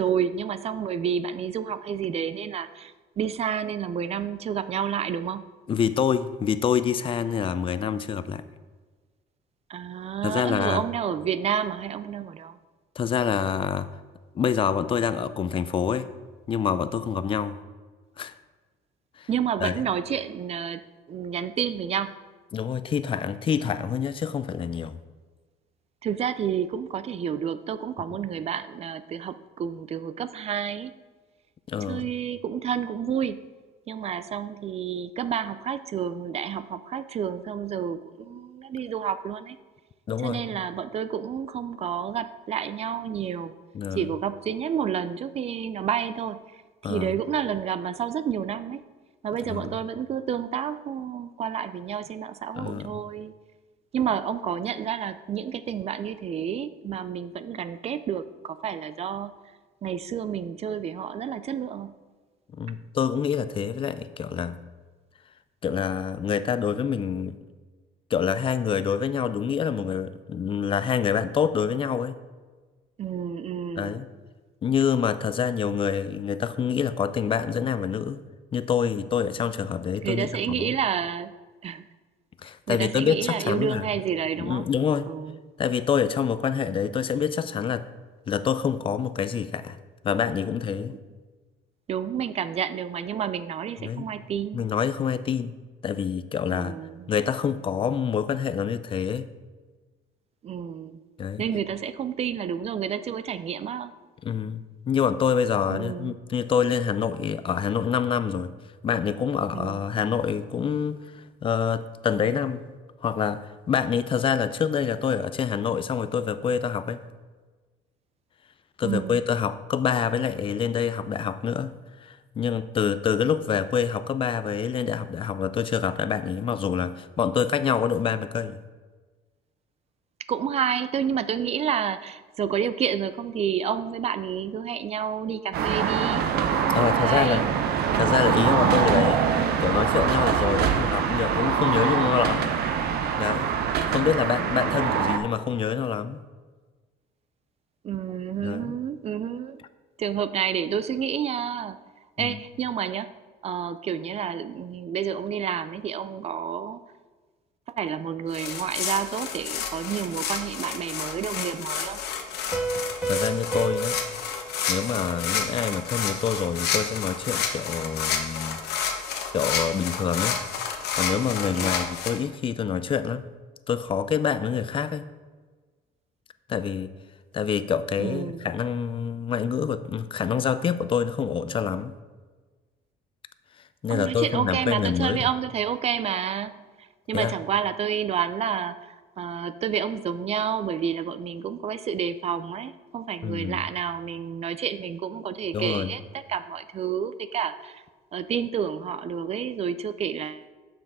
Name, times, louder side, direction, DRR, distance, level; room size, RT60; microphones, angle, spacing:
voice 1, 0.0-5.5 9.7-12.6 19.3-22.2 26.0-30.9 31.9-33.4 33.9-39.6 40.2-43.5 44.0-46.4 46.8-48.8 49.2-53.3 53.9-59.3 59.8-62.0 73.0-74.0 80.0-81.3 81.6-81.8 82.7-84.6 85.1-85.4 90.9-91.0 91.9-94.7 96.5-97.1 100.4-101.0 101.4-103.9 105.7-106.2 109.5-109.9 118.8-119.2 130.3-136.2 136.8-137.4 140.4-141.2 147.8-149.6 150.0-151.8 152.2-153.1 153.4-156.8 157.8-162.0 171.5-171.8 178.0-178.5 183.9-197.8 198.1-200.4, right 8 dB, 40° right, 14 dB, 0.4 m, -29 dB
voice 2, 5.7-8.4 10.2-10.8 13.0-13.9 14.3-16.1 16.5-17.6 18.2-18.3 19.2-19.3 19.6-19.7 22.5-25.0 31.7-32.1 40.1-40.4 43.7-44.1 46.8-47.2 49.5-49.7 52.6-52.9 62.6-64.6 65.6-67.4 68.1-72.2 73.8-74.1 74.6-78.2 78.5-80.7 82.4-83.9 84.4-85.1 85.6-87.9 88.3-89.8 90.0-91.0 93.8-94.1 94.5-95.6 95.8-96.8 97.1-99.3 101.2-101.4 104.2-108.5 108.8-112.7 113.0-117.0 118.8-121.7 122.0-128.6 136.7-137.4 137.9-139.3 139.6-142.5 143.1-143.5 143.9-146.2 148.4-148.7 152.2-152.4 162.8-164.0 164.7-168.6 169.3-170.4 171.0-173.3 173.7-175.1 176.5-176.9 177.3-181.9 183.8-185.3 187.1-187.3 193.2-193.6 195.5-195.9, left 7 dB, 30° left, 13 dB, 0.4 m, -26 dB
sound 1, 135.5-145.2, right 7 dB, 70° right, 0.7 m, -23 dB
sound 2, 158.3-172.1, left 7 dB, 75° left, 1.0 m, -30 dB
Piano, 162.5-165.9, right 3 dB, 10° right, 0.8 m, -32 dB
6.9 x 5.8 x 4.8 m, 1.4 s
cardioid pair, 110°, 17 cm